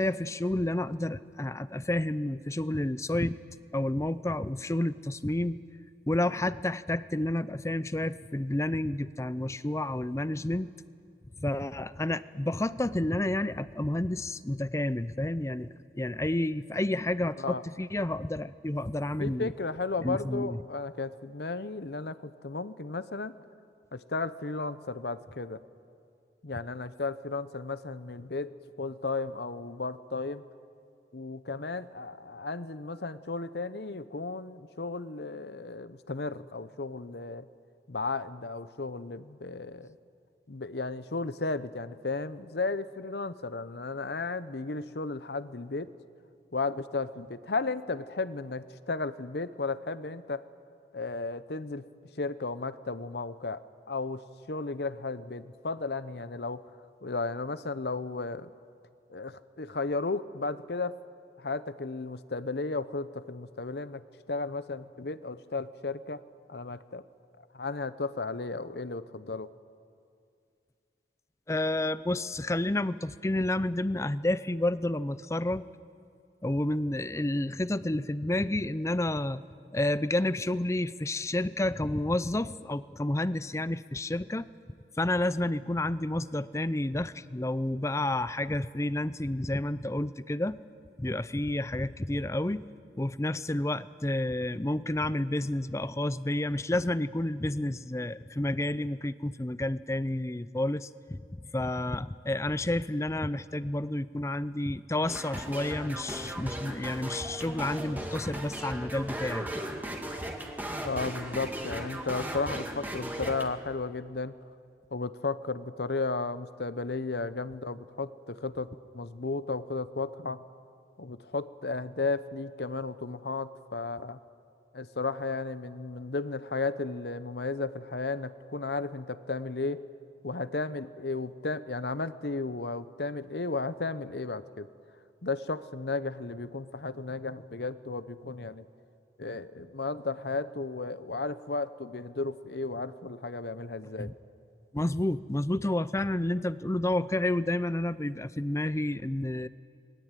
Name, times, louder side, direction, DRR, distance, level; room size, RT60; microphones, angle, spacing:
voice 1, 0.0-3.4 3.7-5.6 6.1-10.7 11.4-15.7 15.9-19.5 20.0-20.6 71.5-75.6 76.4-79.4 79.7-84.5 85.0-90.6 91.0-92.7 93.0-101.2 101.5-109.5 144.0-144.1 144.7-149.5, left 1 dB, 15° left, 15 dB, 0.5 m, -30 dB
voice 2, 19.2-23.3 23.9-25.6 26.4-30.4 31.1-37.5 37.9-40.0 40.5-45.9 46.5-50.4 50.9-51.9 52.2-54.2 54.5-56.6 57.0-58.5 59.1-60.9 61.4-64.0 64.3-66.2 66.5-67.0 67.5-69.5 110.8-114.4 114.9-120.4 121.0-124.2 124.7-129.9 130.2-134.7 135.2-138.7 139.2-144.1, left 3 dB, 65° left, 14 dB, 0.9 m, -34 dB
sound 1, 105.1-113.4, right 1 dB, 10° right, 2.0 m, -37 dB
25.5 x 21.0 x 9.1 m, 2.3 s
head